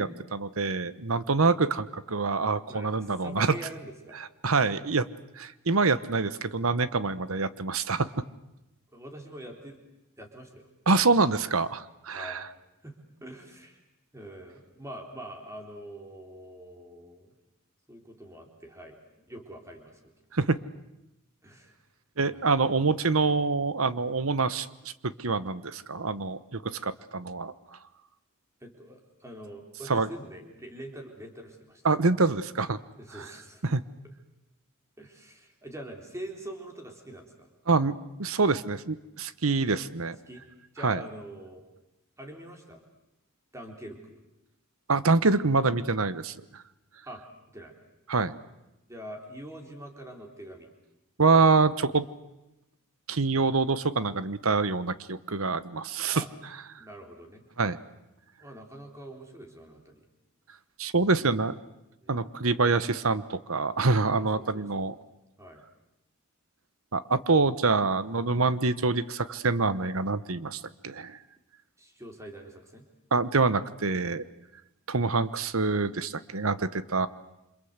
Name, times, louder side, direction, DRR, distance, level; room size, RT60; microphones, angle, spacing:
voice 1, 0.0-3.5 4.4-5.1 5.4-8.1 10.9-12.4 20.3-20.6 22.2-24.7 25.0-27.5 29.9-30.1 31.8-32.8 33.6-33.8 37.7-40.2 40.8-41.0 44.9-46.6 48.1-48.4 51.2-52.1 53.1-56.2 57.6-57.8 60.8-61.5 62.1-64.9 66.9-71.2 73.1-74.2 74.9-77.1, right 3 dB, 70° right, 15 dB, 1.1 m, -26 dB
voice 2, 2.7-4.2 8.9-9.9 10.2-10.7 12.1-12.5 12.8-12.9 13.2-13.8 14.1-17.3 17.9-20.1 21.4-21.8 22.3-22.9 28.6-31.8 33.0-33.6 35.0-37.5 40.3-40.4 40.7-41.6 42.2-42.8 43.5-44.2 47.0-47.2 47.5-47.8 48.9-50.7 56.1-56.3 56.7-57.4 58.4-60.0 61.2-61.4 62.0-62.3 64.1-64.9 65.4-65.6 71.8-72.8, equal, 15° right, 3 dB, 3.8 m, -44 dB
28.0 x 26.5 x 8.1 m, 0.92 s
head